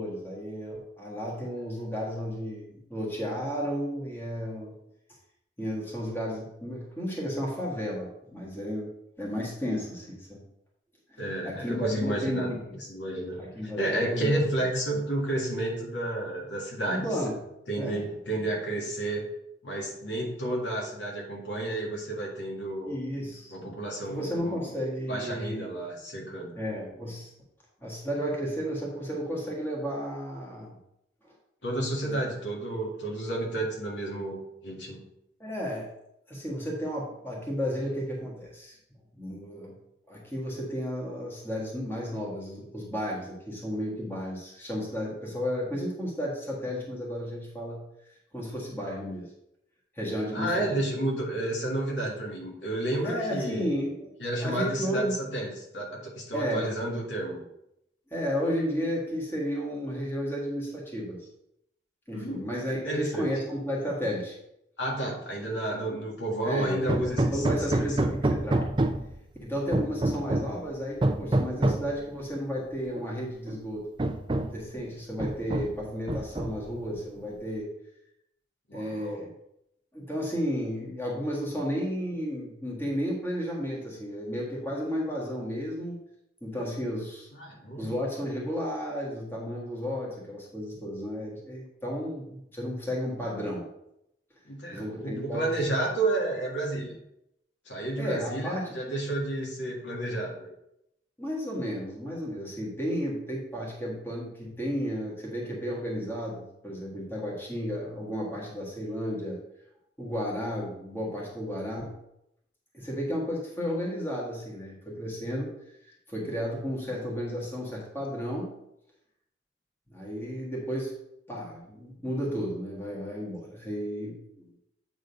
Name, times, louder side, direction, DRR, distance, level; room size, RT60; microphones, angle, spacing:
voice 1, 0.0-4.7 5.6-8.9 9.2-10.4 11.1-12.6 13.4-14.3 16.9-17.4 17.8-18.0 22.9-23.7 24.0-25.7 26.6-27.3 27.8-30.8 32.0-32.2 35.4-35.9 36.3-38.8 39.2-39.7 40.1-47.8 48.3-49.3 49.9-50.7 53.0-54.1 54.4-55.1 56.3-56.7 58.1-61.3 62.1-64.4 66.4-68.7 69.4-73.9 74.5-77.7 78.7-79.3 79.9-86.0 86.4-87.3 87.8-93.7 94.7-95.6 98.0-98.7 101.2-109.4 110.0-111.9 112.7-115.5 115.9-118.5 119.9-120.9 121.3-124.5, equal, 10° left, -3 dB, 1.7 m, -33 dB
voice 2, 11.2-12.5 12.9-17.1 17.7-19.3 19.6-22.9 23.5-24.7 25.1-26.6 31.6-35.0 50.3-53.8 54.2-55.1 55.3-57.4 62.1-63.3 64.8-67.4 67.8-68.1 78.7-79.3 87.4-87.9 94.5-97.0 97.7-100.5, right 1 dB, 85° left, -2 dB, 2.0 m, -31 dB
Hammer, 66.9-69.2 69.7-70.6 71.0-71.9 73.0-73.1 73.5-73.6 74.0-74.6 75.2-75.8 76.1-76.8, right 1 dB, 25° right, 0.4 m, -27 dB
8.1 x 3.9 x 5.3 m, 0.80 s
head